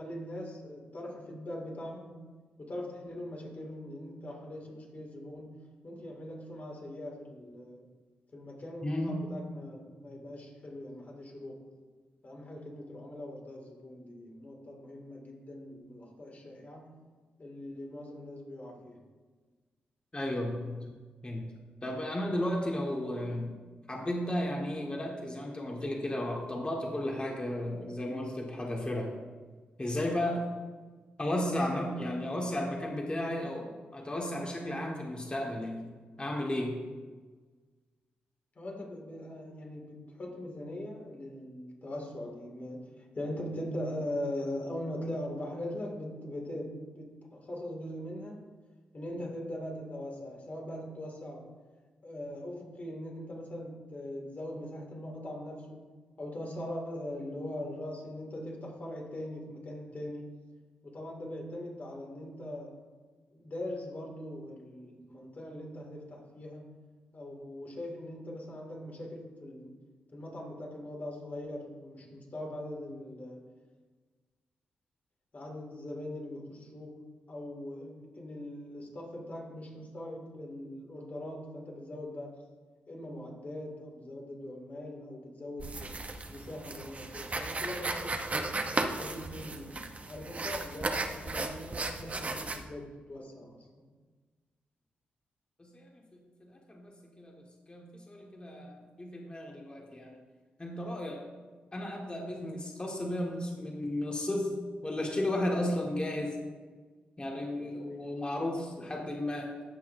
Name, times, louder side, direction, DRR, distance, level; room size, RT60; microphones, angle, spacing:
voice 1, 0.0-2.3 2.6-7.9 8.3-11.8 12.2-16.9 17.4-19.0 38.6-48.5 48.9-51.5 52.0-55.9 56.2-60.3 60.8-62.8 63.3-66.7 67.1-69.8 70.1-73.4 75.3-76.9 77.3-82.5 82.9-86.0 86.3-88.6 89.0-93.9, left 1 dB, 45° left, 0 dB, 2.4 m, -41 dB
voice 2, 8.8-9.3 20.1-20.9 21.2-21.4 21.8-23.5 23.9-29.1 29.8-30.4 31.2-35.9 36.2-36.8 95.6-100.2 100.6-101.2 101.7-104.6 104.8-106.4 107.2-109.5, left 1 dB, 25° left, -1 dB, 1.7 m, -34 dB
sound 1, 85.6-92.6, right 3 dB, 35° right, 0.9 m, -35 dB
14.0 x 6.0 x 2.7 m, 1.4 s
cardioid pair, 60°, 4 cm